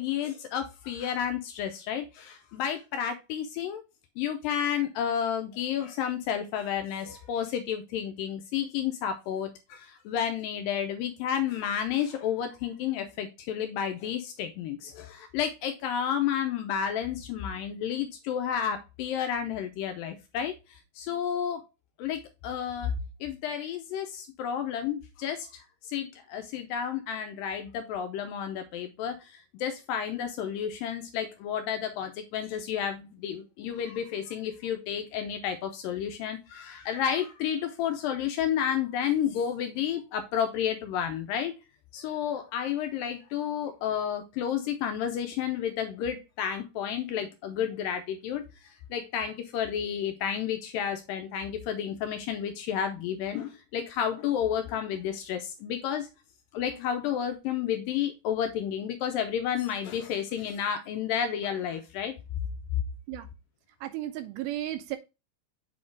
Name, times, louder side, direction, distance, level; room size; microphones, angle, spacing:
voice 1, 0.0-3.8 4.2-21.6 22.0-22.9 23.2-41.5 41.9-56.1 56.5-62.1, left 9 dB, 85° left, 2.0 m, -31 dB
voice 2, 63.8-65.0, right 13 dB, 85° right, 2.1 m, -34 dB
7.6 x 4.3 x 3.2 m
omnidirectional pair, 4.7 m